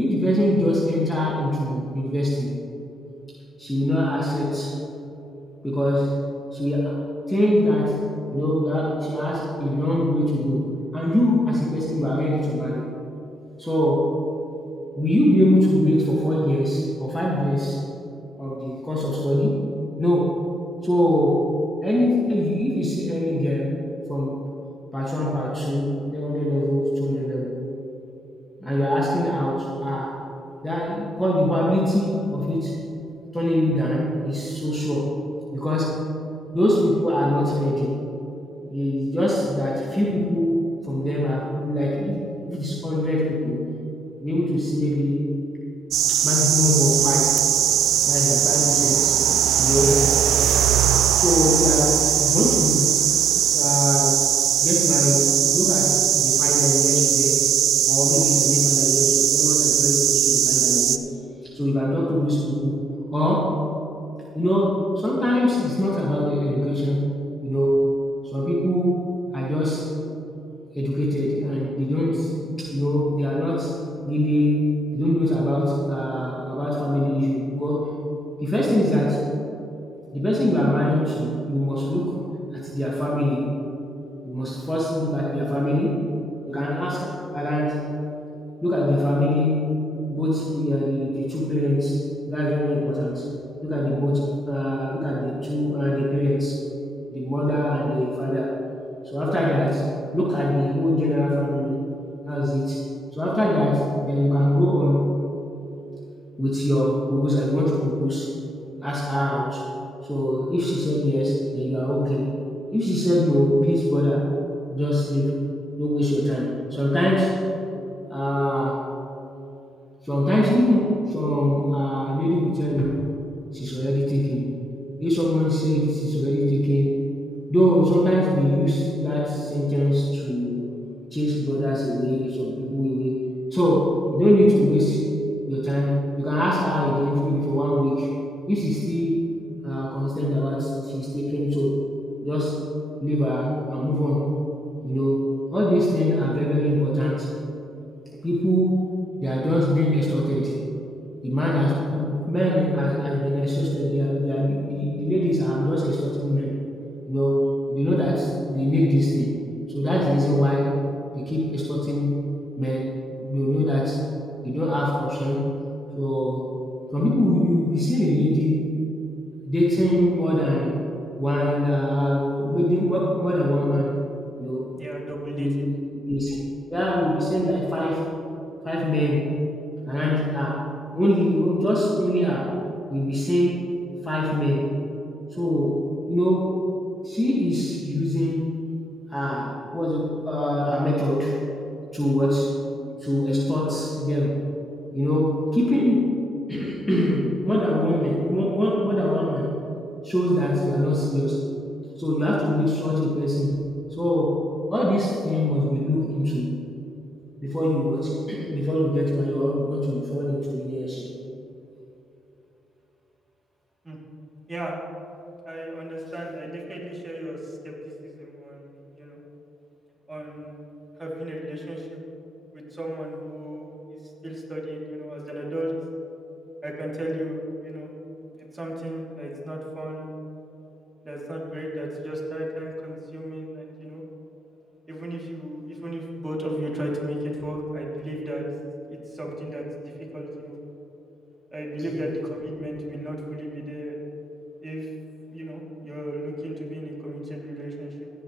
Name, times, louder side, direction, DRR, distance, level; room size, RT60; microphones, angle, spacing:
voice 1, 0.0-2.6 3.6-4.8 5.6-6.2 6.5-12.9 13.6-14.1 15.0-17.9 18.4-19.7 20.0-20.4 20.8-21.5 21.8-23.8 24.1-24.4 24.9-27.7 28.6-30.2 30.6-32.8 33.3-35.1 35.5-36.1 36.5-38.1 38.7-43.6 44.2-45.3 46.1-47.4 48.1-49.2 49.6-50.1 51.1-53.0 53.3-54.2 54.6-57.5 57.9-61.0 61.4-62.8 63.1-63.6 64.3-67.1 67.4-67.9 68.2-69.0 69.3-70.0 70.7-78.0 78.4-79.3 80.1-82.2 82.5-83.6 84.2-86.1 86.5-87.9 88.6-93.3 93.6-96.6 97.1-98.6 99.0-101.8 102.3-102.9 103.1-105.2 106.4-108.4 108.8-109.7 110.0-112.3 112.7-114.3 114.7-115.4 115.8-117.4 118.1-118.9 120.0-123.1 123.5-124.6 125.0-127.1 127.5-130.7 131.1-135.1 135.5-138.1 138.5-139.2 139.6-141.9 142.2-142.7 143.0-144.3 144.8-147.3 148.2-148.8 149.2-150.6 151.2-156.5 157.1-159.4 159.7-160.8 161.2-162.2 162.6-164.1 164.4-165.5 166.0-166.5 166.9-168.8 169.5-170.7 171.2-174.0 174.4-174.6 175.4-176.4 176.7-178.1 178.6-179.4 179.9-180.7 180.9-182.6 182.9-183.7 184.0-184.8 185.3-186.6 187.0-188.6 189.1-191.4 191.9-192.6 193.0-194.5 194.9-196.2 196.5-199.5 200.0-201.5 202.0-203.6 204.0-206.6 207.4-211.1, left 1 dB, 10° left, -6 dB, 2.0 m, -23 dB
sound 1, 45.9-61.0, right 10 dB, 80° right, 0.5 m, -20 dB
voice 2, 174.7-175.6 213.8-214.0 214.5-214.8 215.5-219.2 220.1-220.6 221.0-222.0 222.5-225.7 226.6-227.9 228.3-230.1 231.0-234.0 234.9-238.5 238.9-240.6 241.5-244.0 244.6-244.9 245.3-248.1, equal, 15° right, -4 dB, 3.0 m, -34 dB
15.5 x 10.5 x 3.2 m, 2.9 s
cardioid pair, 90°, 0 cm